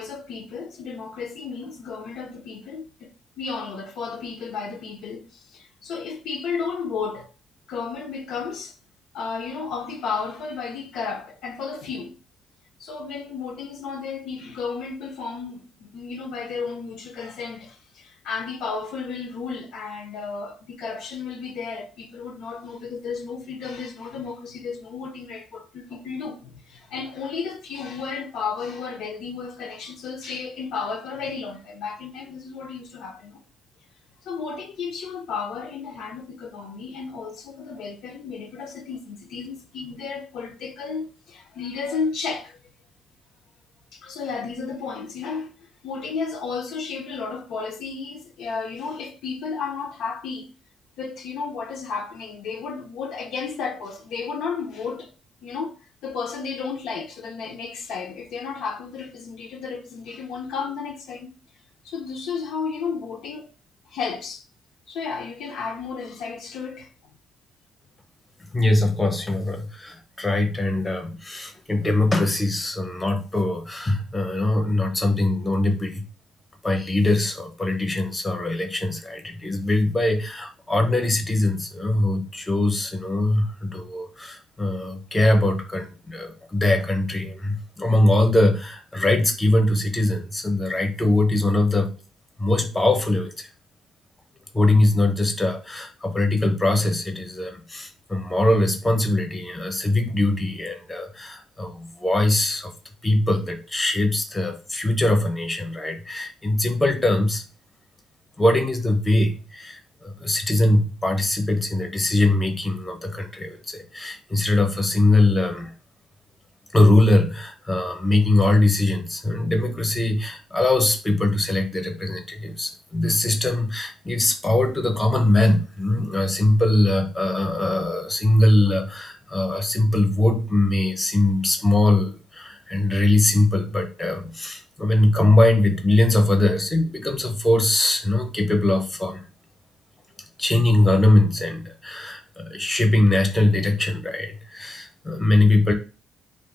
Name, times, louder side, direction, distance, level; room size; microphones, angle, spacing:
voice 1, 0.0-3.1 3.4-7.3 7.7-8.8 9.1-12.2 12.8-33.4 34.2-42.6 43.9-45.6 45.8-50.5 51.0-55.1 55.4-61.3 61.8-63.5 63.9-64.4 64.9-66.9, left 5 dB, 80° left, 0.5 m, -33 dB
voice 2, 68.5-76.0 76.6-91.9 92.4-93.3 94.5-102.7 103.0-107.4 108.4-109.8 110.0-115.7 116.7-139.2 140.4-145.7, left 2 dB, 15° left, 0.7 m, -21 dB
2.4 x 2.3 x 3.7 m
cardioid pair, 90°, 0 cm